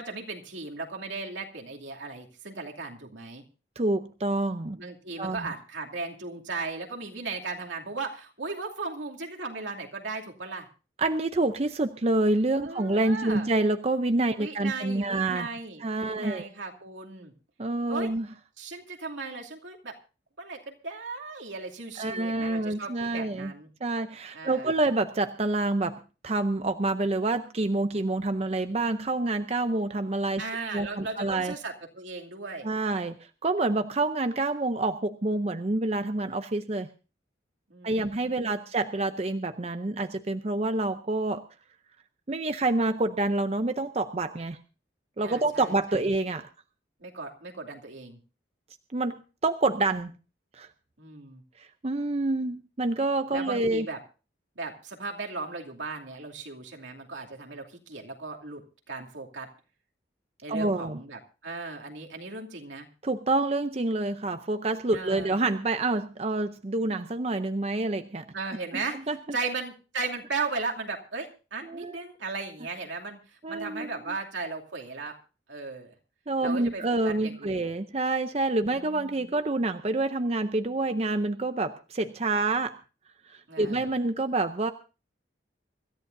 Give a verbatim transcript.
ก็จะไม่เป็นทีม แล้วก็ไม่ได้แลกเปลี่ยนไอเดียอะไรซึ่งกันและกัน ถูกไหม? ถูกต้อง บางทีมันก็อต้อง าจขาดแรงจูงใจ แล้วก็มีวินัยในการทำงาน เพราะว่า อุ๊ย work from home ฉันจะทำเวลาไหนก็ได้ ถูกเปล่าล่ะ? อันนี้ถูกที่สุดเลย เรื่องเอของแรงจูงใจ อ แล้วก็วินัยในการทวินัย ำงาวิน ัย ใช่ วินัยค่ะคุณ เฮ้ย เออ ฉันจะทำไมล่ะ ฉันก็แบบเมื่อไหร่ก็ได้ อะไรอา ชิล ๆ เห็นไหม เราจะชอใบชค่ ิดแบบนั้น ใช่ อา เราก็เลยแบบจัดตารางแบบทำออกมาไปเลยว่า กี่โมง ๆ ทำอะไรบ้าง เข้างาน เก้า โมงทำอะไร อา สิบ โมงเรา ทเราำอจะะไร ต้องซื่อสัตย์กับตัวเองด้วย ใช่ ก็เหมือนแบบเข้างาน เก้า โมง ออก หก โมง เหมือนเวลาทำงานออฟฟิศเลย อืพยายามให้เวลา ม จัดเวลาตัวเองแบบนั้น อาจจะเป็นเพราะว่าเราก็ไม่มีใครมากดดันเราเนาะ ไม่ต้องตอกบัตรไง เราอา ใชก็ต้องตอกบัตรต่ ัวเองอะ ๆ ไม่กด ไม่กดดันตัวเอง ช มันต้องกดดัน อืม อืม มันก็ กแ็เลล้วบางย ทีแบบ แบบสภาพแวดล้อมเราอยู่บ้านเนี่ย เราชิล ใช่ไหม มันก็อาจจะทำให้เราขี้เกียจ แล้วก็หลุดการโฟกัส ในเรื่องของเออ แบบ เออ อันนี้ อันนี้เรื่องจริงนะ ถูกต้อง เรื่องจริงเลยค่ะ โฟกัสหลุดเลย เดี๋ยวเออ หันไป อ้าว เอ่อ ดูหนังสักหน่อยหนึ่งไหม อะไรอย่างเงี้ย อา เห็นไหม ใจมัน ใจมันแป้วไปแล้ว มันแบบ เฮ้ย อะ นิดหนึ่ง อะไรอย่างเงี้ย เห็นไหม มัน เมันทำให้แบบว่าออ ใจเราเขวแล้ว เออ เออ มเราก็ัน เออ จะไปโฟกัสอย่างอมีเขว ื่น ใช่ ๆ หรือไม่ก็บางทีก็ดูหนังไปด้วย ทำงานไปด้วย งานมันก็แบบเสร็จช้า อหรือไม่า มันก็แบบว่า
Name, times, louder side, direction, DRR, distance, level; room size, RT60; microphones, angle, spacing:
voice 1, 0.0-3.4 4.8-10.7 12.6-13.5 14.4-17.3 17.9-18.1 18.6-19.9 20.4-23.7 24.3-24.7 30.4-32.7 37.7-38.6 45.2-45.7 47.0-48.2 51.0-51.4 53.3-54.0 54.6-59.5 60.4-62.9 64.9-65.4 68.3-75.2 75.5-75.9 76.4-77.7 78.6-79.4 83.5-83.9, right 3 dB, 80° right, 1 dB, 2.6 m, -37 dB
voice 2, 3.8-4.8 5.2-5.5 11.0-15.5 15.8-16.5 17.6-18.3 22.0-23.5 23.8-30.4 30.7-31.5 32.6-36.9 37.8-41.4 42.3-44.6 45.2-46.5 48.9-50.1 50.5-50.7 51.6-53.9 60.5-61.0 63.0-68.2 68.7-69.4 71.6-72.0 73.4-73.9 76.3-82.7 83.3-84.7, right 2 dB, 35° right, 8 dB, 0.6 m, -27 dB
25.0 x 14.0 x 2.6 m, 0.34 s
head